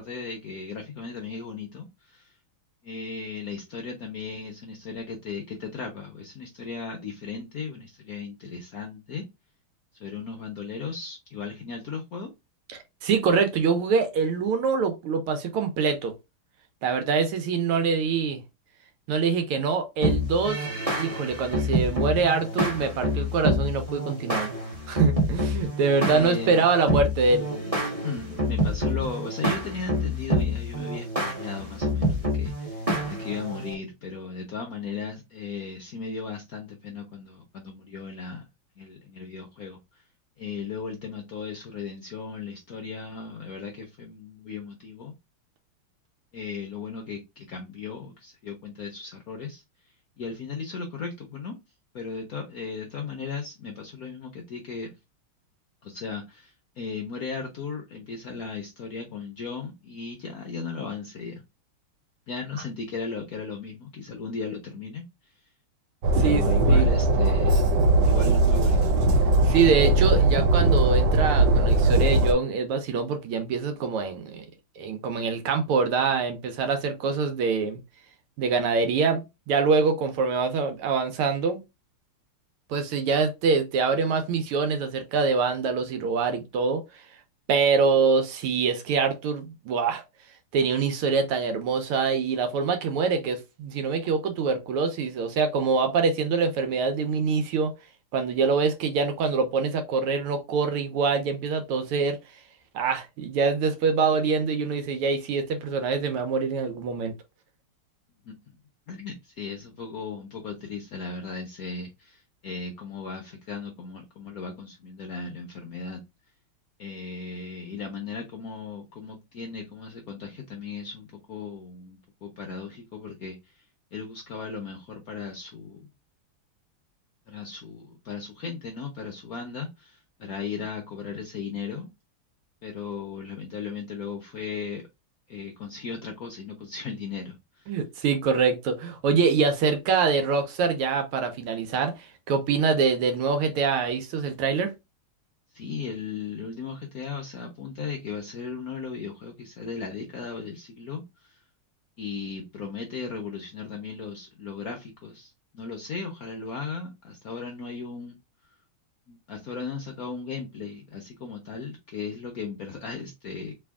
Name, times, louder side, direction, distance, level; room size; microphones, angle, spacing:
voice 1, 0.0-2.4 2.8-9.2 10.0-12.3 26.1-26.7 28.0-38.5 38.8-40.0 40.4-45.1 46.3-49.6 50.2-51.6 51.9-54.9 55.8-61.4 62.3-65.1 66.2-67.6 68.1-69.1 70.1-70.5 108.3-108.6 108.9-116.0 116.8-123.6 123.9-125.9 127.3-131.9 132.6-134.8 135.3-137.7 145.5-151.4 152.0-158.2 159.1-163.7, left 5 dB, 70° left, 0.8 m, -36 dB
voice 2, 12.7-16.1 16.8-18.4 19.1-20.7 21.0-24.5 24.9-27.5 66.1-66.9 69.4-74.4 74.8-77.8 78.4-81.6 82.7-86.8 87.5-90.0 90.5-97.7 98.1-102.2 102.7-107.1 137.7-144.7, right 5 dB, 85° right, 1.7 m, -24 dB
sound 1, 20.0-33.7, equal, 20° right, 0.9 m, -27 dB
Train, 66.0-72.3, right 2 dB, 70° right, 1.2 m, -20 dB
3.4 x 3.0 x 3.5 m
omnidirectional pair, 2.4 m